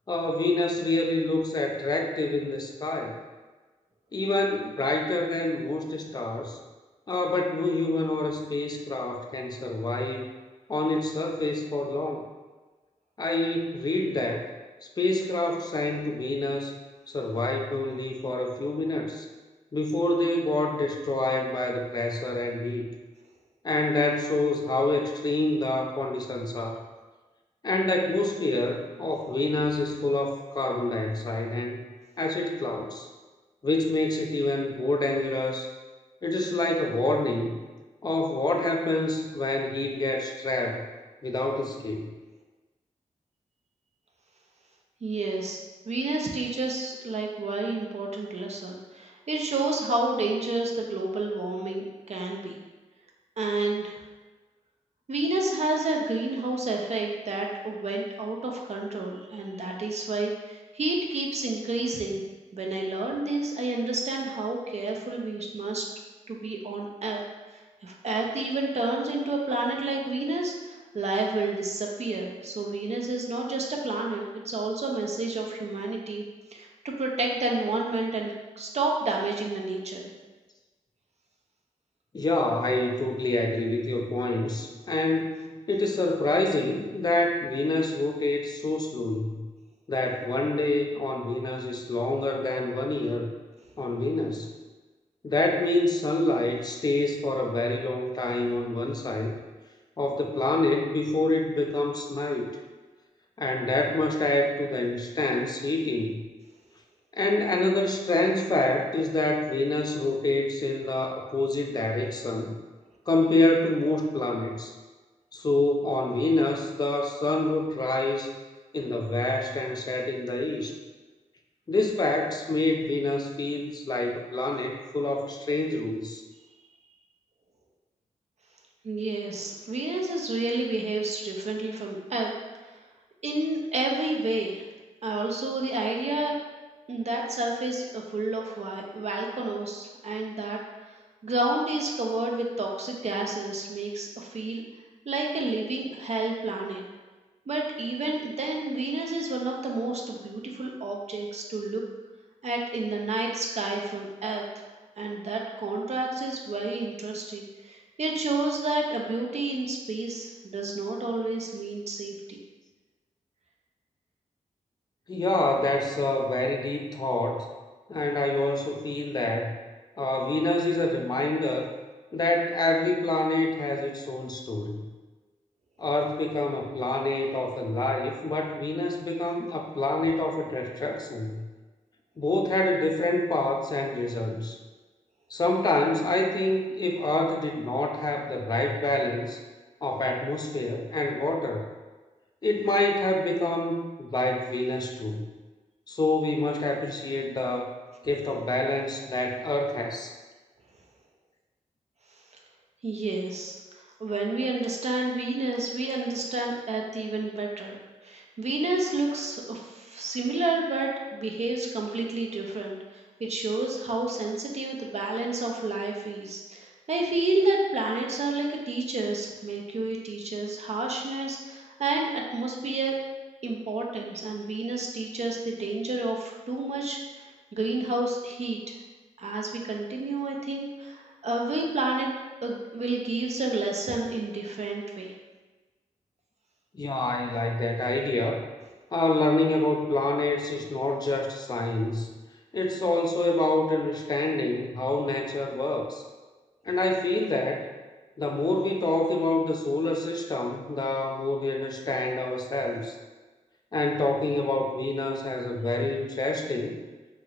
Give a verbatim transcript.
Uh, Venus really looks attractive in the sky, even brighter than most stars. Uh, but no human or spacecraft can survive on its surface for long. I read that spacecraft sent to Venus survived only for a few minutes before they got destroyed by the pressure and heat. And that shows how extreme the conditions are. And the atmosphere of Venus is full of carbon dioxide and acid clouds, which makes it even more dangerous. It is like a warning of what happens when heat gets trapped without escape. Yes, Venus teaches like very important lesson. It shows how dangerous the global warming can be. And Venus has a greenhouse effect that went out of control, and that is why heat keeps increasing. When I learn this, I understand how careful we must to be on Earth. If Earth even turns into a planet like Venus, life will disappear. So Venus is not just a planet; it's also a message of humanity to protect the environment and stop damaging the nature. Yeah, I totally agree with your points. And it is surprising that Venus rotates so slowly that one day on Venus is longer than one year on Venus. That means sunlight stays for a very long time on one side of the planet before it becomes night, and that must add to the intense heating. And another strange fact is that Venus rotates in the opposite direction compared to most planets. So on Venus, the sun would rise in the west and set in the east. This fact made Venus feels like a planet full of strange rules. Yes, Venus is really behaves differently from Earth in every way. Also, the idea that surface is full of vi- volcanoes and that ground is covered with toxic gases makes a feel like a living hell planet. But even then, Venus is one of the most beautiful objects to look at in the night sky from Earth, and that contrast is very interesting. It shows that a beauty in space does not always mean safety. Yeah, that's a very deep thought, and I also feel that uh, Venus is a reminder that every planet has its own story. Earth become a planet of a life, but Venus become a planet of a destruction. Both had different paths and results. Sometimes I think if Earth did not have the right balance of atmosphere and water, it might have become like Venus too. So we must appreciate the gift of balance that Earth has. Yes, when we understand Venus, we understand Earth even better. Venus looks uh, f- similar but behaves completely different. It shows how sensitive the balance of life is. I feel that planets are like a teachers. Mercury teaches harshness and atmosphere importance, and Venus teaches the danger of too much greenhouse heat. As we continue, I think every planet uh, will gives a lesson in different way. Yeah, I like that idea. Uh, learning about planets is not just science, it's also about understanding how nature works. And I feel that the more we talk about the solar system, the more we understand ourselves. And talking about Venus has a very interesting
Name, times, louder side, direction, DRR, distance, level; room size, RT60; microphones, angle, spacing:
voice 1, 0.1-3.1 4.1-6.6 7.1-10.3 10.7-12.2 13.2-14.4 15.0-16.7 17.1-19.3 19.7-22.9 23.6-26.8 27.6-31.8 32.2-33.1 33.6-35.7 36.2-37.6 38.0-40.9 41.2-42.1 82.1-89.4 89.9-93.3 93.8-94.5 95.2-99.3 100.0-102.5 103.4-106.2 107.1-112.6 113.1-114.7 115.3-118.3 118.7-120.8 121.7-126.2 165.1-167.5 167.9-169.6 170.0-171.7 172.1-174.8 175.8-181.4 182.2-184.6 185.3-189.4 189.8-191.6 192.4-195.2 195.9-197.7 198.0-200.1 236.7-238.4 238.9-242.1 242.5-246.0 246.7-247.6 248.2-253.0 253.7-256.8, left 2 dB, 30° left, 3 dB, 0.4 m, -27 dB
voice 2, 45.0-45.6 45.8-52.6 53.4-54.0 55.1-62.2 62.5-65.9 66.3-67.2 67.5-76.2 76.5-80.1 128.8-132.3 133.2-134.7 135.0-136.3 136.9-140.6 140.9-141.0 141.2-144.6 145.1-146.8 147.5-151.8 152.4-154.6 155.0-162.4 202.8-222.9 223.4-228.8 229.2-232.1 232.4-235.1, right 2 dB, 60° right, 0 dB, 0.5 m, -30 dB
3.0 x 2.9 x 2.4 m, 1.2 s
wide cardioid pair, 65°, 13 cm